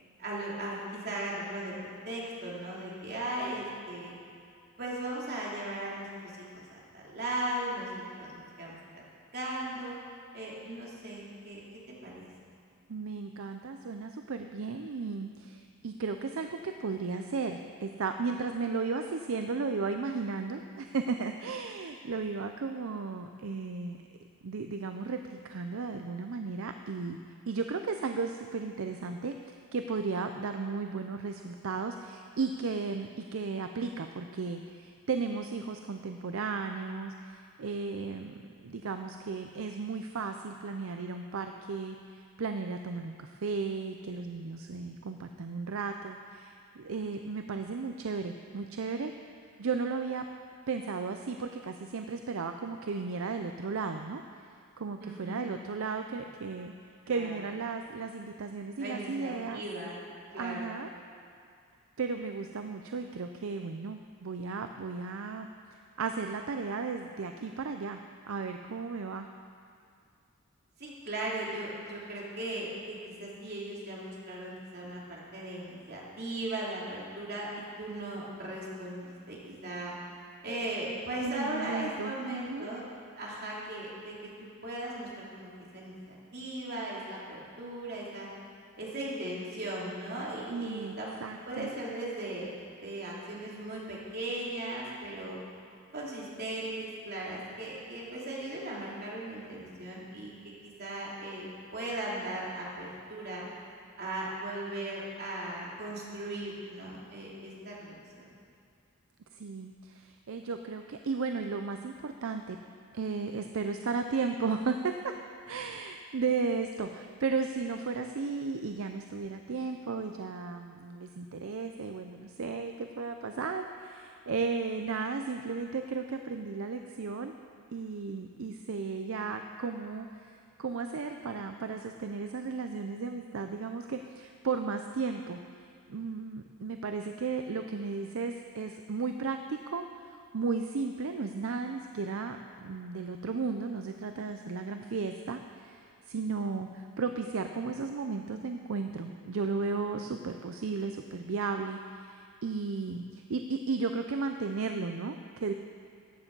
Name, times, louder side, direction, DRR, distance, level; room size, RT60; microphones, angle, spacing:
voice 1, 0.2-4.1 4.8-6.1 6.4-7.9 8.2-8.8 9.3-9.9 10.3-12.3 55.0-55.4 57.1-57.5 58.8-60.0 60.3-60.7 70.8-77.5 77.8-80.0 80.4-82.8 83.2-84.2 84.6-88.3 88.8-91.2 91.5-92.5 92.8-95.4 95.9-103.5 104.0-108.3, right 1 dB, 45° right, -5 dB, 2.9 m, -38 dB
voice 2, 12.9-24.0 24.4-27.2 27.5-49.1 49.6-50.2 50.7-54.2 54.8-56.7 57.1-59.6 60.4-60.9 62.0-68.0 68.3-69.3 81.2-82.7 90.5-90.9 91.2-91.7 109.3-112.6 112.9-115.1 115.5-127.3 127.7-155.5, right 4 dB, 65° right, 6 dB, 0.5 m, -35 dB
14.5 x 9.6 x 5.4 m, 2.4 s
head